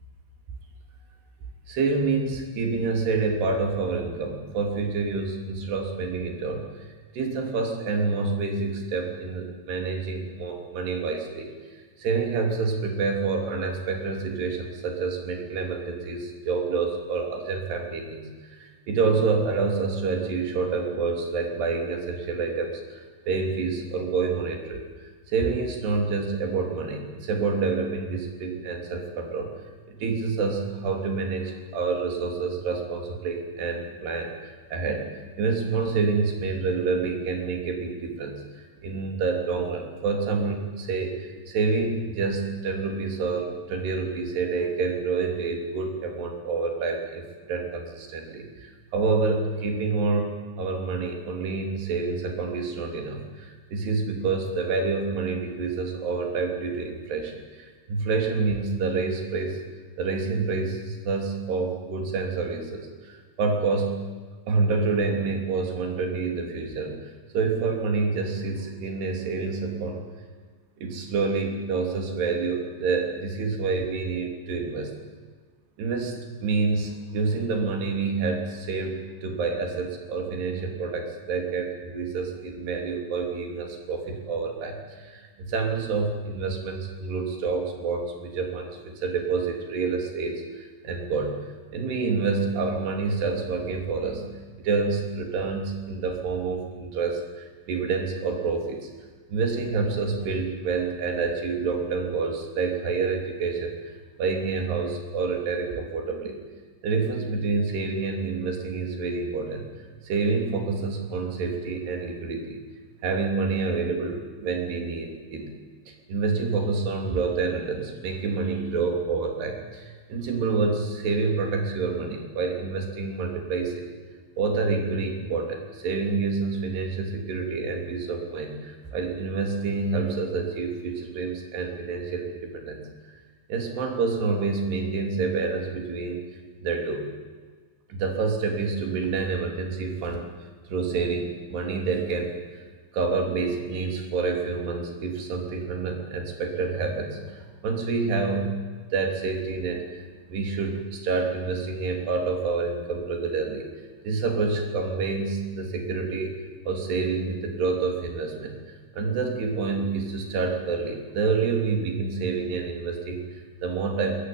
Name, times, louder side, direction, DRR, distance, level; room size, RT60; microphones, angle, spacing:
voice 1, 1.7-11.5 12.0-29.5 29.9-50.3 50.6-59.6 60.0-64.0 64.5-67.0 67.3-70.0 70.8-74.9 75.8-76.2 76.4-91.4 91.7-94.3 94.6-98.9 99.3-103.8 104.2-106.4 106.8-112.6 113.0-115.5 116.1-123.9 124.4-133.1 133.5-136.2 136.6-137.1 137.9-140.3 140.7-142.6 142.9-148.5 148.9-153.7 154.0-156.3 156.6-164.2, right 4 dB, 80° right, 3 dB, 5.3 m, -28 dB
22.0 x 20.5 x 9.4 m, 1.4 s
omnidirectional pair, 4.6 m